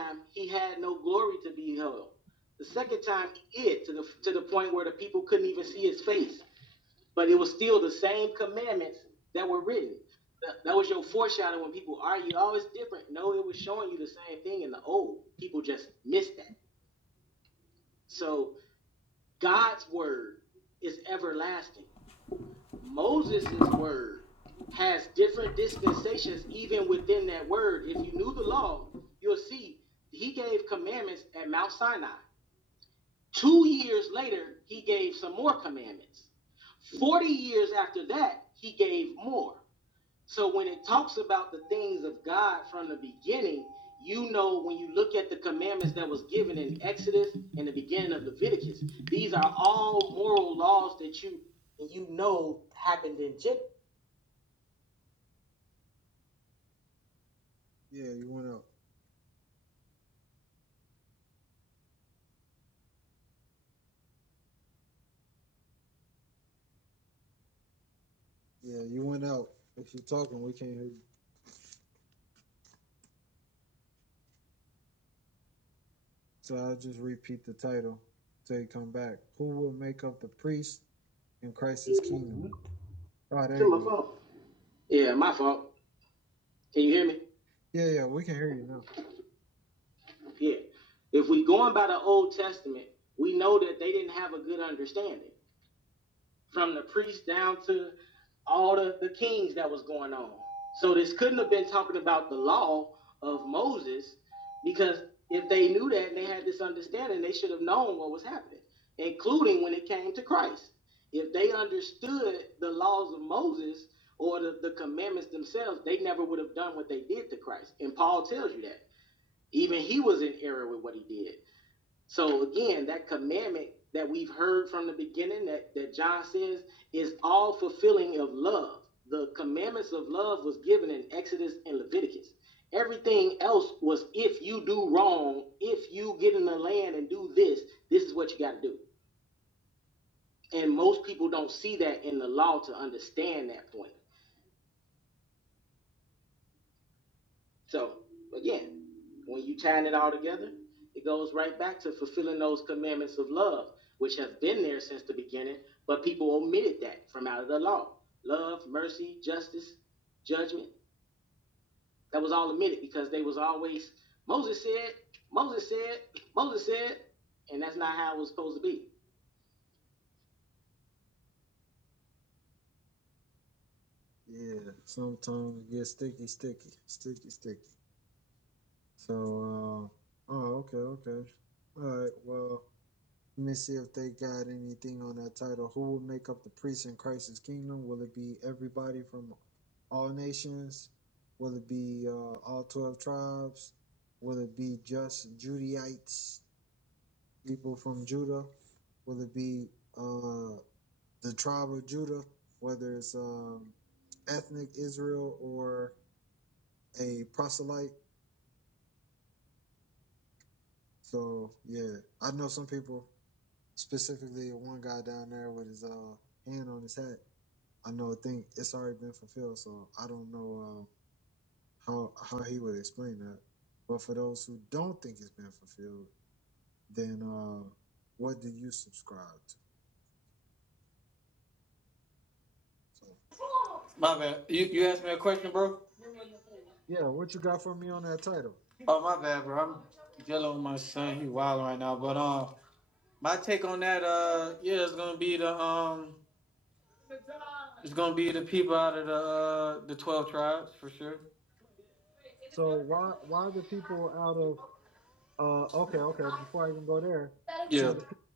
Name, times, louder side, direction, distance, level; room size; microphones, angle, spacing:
voice 1, 0.0-2.1 2.6-6.4 7.2-8.9 9.3-10.0 10.4-16.5 18.1-18.5 19.4-20.3 20.8-21.8 22.8-24.2 24.6-28.8 29.2-29.7 30.1-32.2 33.3-36.0 36.6-38.3 38.6-39.5 40.3-47.3 47.6-48.8 49.1-51.4 51.8-53.6 81.9-82.5 83.6-84.0 84.3-84.5 84.9-85.6 86.7-87.2 89.0-89.2 90.2-90.6 91.1-92.8 93.2-95.3 96.5-97.9 98.5-102.8 103.2-105.0 105.3-108.6 109.0-110.7 111.1-113.8 114.2-118.8 119.5-121.3 122.1-123.7 123.9-126.6 126.9-128.8 129.1-132.2 132.7-137.6 137.9-138.8 140.5-143.9 147.7-150.7 151.0-153.7 154.0-155.6 155.9-157.9 158.2-159.7 160.3-160.7 162.1-163.9 164.3-164.9 165.3-166.0 166.3-167.0 167.5-168.8, right 1 dB, 20° right, 2.2 m, -30 dB
sound 1, 22.0-29.0, left 1 dB, 30° left, 2.9 m, -35 dB
Gurgling / Bathtub (filling or washing), 45.8-50.9, right 3 dB, 85° right, 1.0 m, -39 dB
voice 2, 57.9-58.6 68.6-69.5 69.8-71.0 76.4-78.0 78.5-80.8 81.4-82.5 83.3-83.9 87.7-88.8 174.3-176.5 176.9-177.6 179.1-179.9 180.3-181.3 181.8-182.6 183.4-186.4 186.6-189.3 189.9-190.9 191.4-193.7 194.2-196.4 197.4-198.5 199.1-199.7 200.0-200.6 201.2-202.2 202.6-203.7 204.3-205.9 206.9-207.9 211.1-213.0 213.8-216.2 216.5-217.2 217.8-220.9 221.9-223.4 223.9-225.5 225.8-226.1 226.9-227.7 228.2-229.4 233.0-233.2 236.9-238.5 252.5-254.6 255.4-257.3 257.8-258.1, right 3 dB, 50° right, 0.8 m, -36 dB
voice 3, 233.3-235.7 236.0-236.7 238.8-242.5 243.2-246.1 247.1-251.2 252.2-252.3 256.2-256.4 257.5-257.9, equal, 5° right, 2.5 m, -31 dB
18.0 x 6.2 x 6.8 m
head